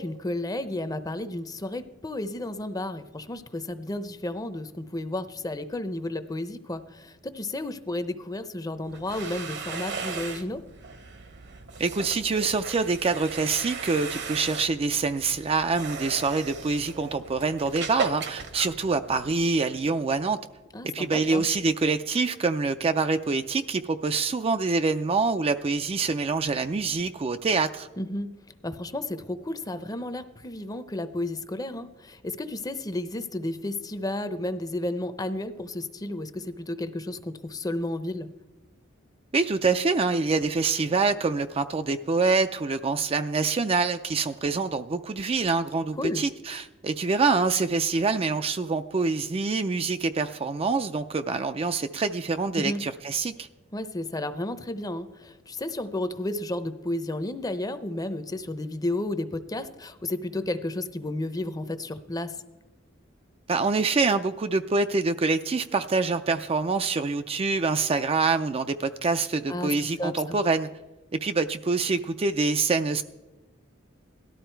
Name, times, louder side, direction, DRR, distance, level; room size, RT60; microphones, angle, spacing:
voice 1, 0.0-10.6 20.7-21.4 28.0-28.4 28.6-38.3 46.0-46.2 52.6-52.9 53.7-62.4 69.5-69.7 70.0-70.4, left 1 dB, 20° left, 11 dB, 0.6 m, -32 dB
sound 1, 8.8-19.5, right 5 dB, 60° right, 1.0 m, -37 dB
voice 2, 11.8-20.4 20.8-27.9 39.3-53.5 63.5-70.7 71.1-73.0, right 4 dB, 30° right, 9 dB, 0.4 m, -25 dB
17.5 x 12.5 x 4.5 m, 1.1 s
head